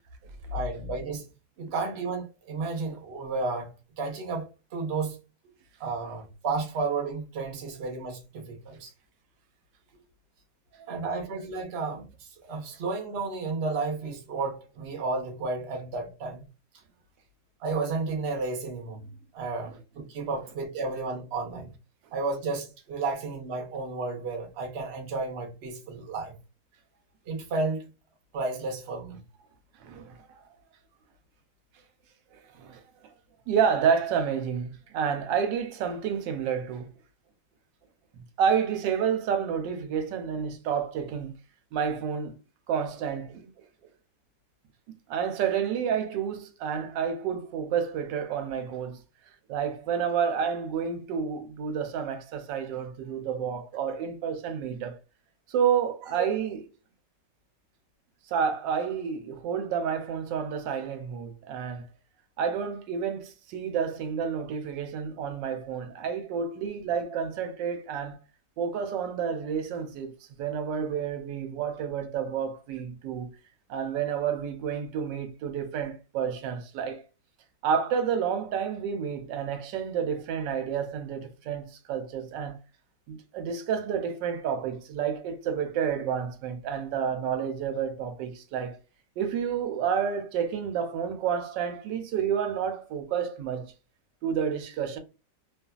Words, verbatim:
And by this, you can't even imagine uh, catching up to those uh, fast forwarding trends is very much difficult. And I felt like uh, s- uh, slowing down in the life is what we all required at that time. I wasn't in a race anymore uh, to keep up with everyone online. I was just relaxing in my own world where I can enjoy my peaceful life. It felt priceless for me. Yeah, that's amazing. And I did something similar too. I disabled some notification and stopped checking my phone constantly. And suddenly I choose and I could focus better on my goals. Like whenever I'm going to do the some exercise or to do the walk or in-person meetup. So I so I hold the my phones on the silent mode and I don't even see the single notification on my phone. I totally like concentrate and focus on the relationships whenever where we whatever the work we do and whenever we going to meet to different persons like after the long time we meet and exchange the different ideas and the different cultures and d- discuss the different topics like it's a better advancement and the knowledgeable topics like if you are checking the phone constantly so you are not focused much to the discussion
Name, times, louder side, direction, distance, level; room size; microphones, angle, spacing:
voice 1, 0.5-1.3 1.6-5.2 5.8-8.9 10.9-12.1 12.5-16.4 17.6-21.7 22.1-26.3 27.3-27.9 28.3-29.2, right 3 dB, 50° right, 0.8 m, -32 dB
voice 2, 29.8-30.4 32.3-32.8 33.5-36.9 38.1-41.3 41.7-42.3 42.7-43.7 45.1-49.0 49.5-55.0 55.5-56.6 58.3-61.9 62.4-68.2 68.6-73.3 73.7-77.0 77.6-82.6 83.1-88.8 89.2-93.7 94.2-95.0, right 7 dB, 85° right, 1.2 m, -30 dB
2.8 x 2.4 x 2.3 m
omnidirectional pair, 1.9 m